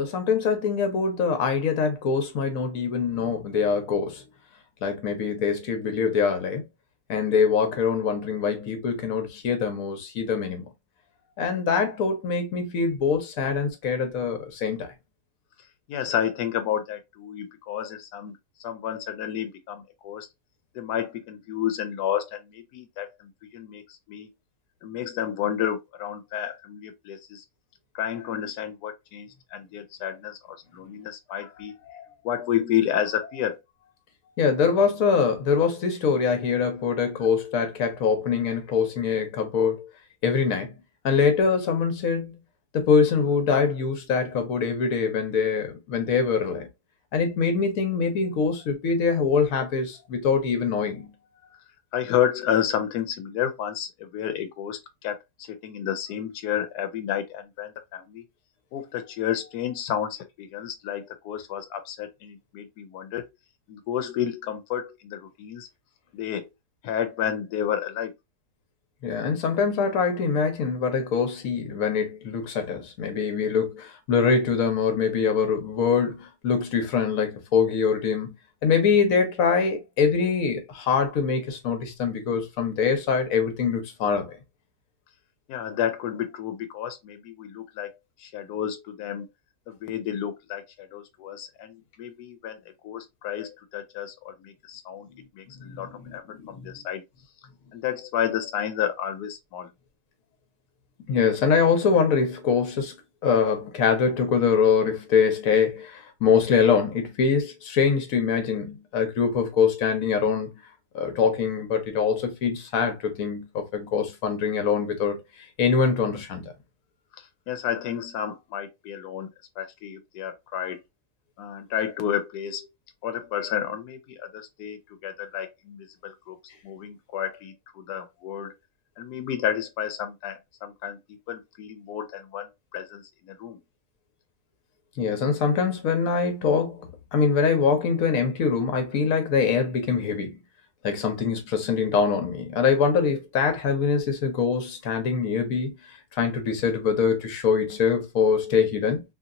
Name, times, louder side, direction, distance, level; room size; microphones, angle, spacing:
voice 1, 0.0-4.2 4.8-6.6 7.1-10.7 11.4-14.9 34.4-39.9 40.2-40.7 41.0-42.3 42.7-46.7 47.1-51.1 69.0-78.4 78.6-84.4 96.3-96.7 101.1-102.9 103.2-110.5 110.9-115.2 115.6-116.4 135.0-140.4 140.8-145.7 146.1-149.0, left 6 dB, 65° left, 1.2 m, -24 dB
voice 2, 15.9-20.3 20.7-24.3 24.8-27.4 27.9-33.9 34.2-34.4 36.2-36.5 37.0-37.1 51.4-51.5 51.9-58.2 58.7-63.3 63.7-65.7 66.1-66.5 66.8-68.1 85.5-89.3 89.7-95.1 95.3-97.0 97.7-99.7 117.2-119.3 119.6-120.8 121.4-122.7 123.0-126.4 126.6-128.5 129.0-131.0 131.3-133.6, left 10 dB, 90° left, 1.1 m, -31 dB
2.8 x 2.8 x 2.4 m
omnidirectional pair, 1.7 m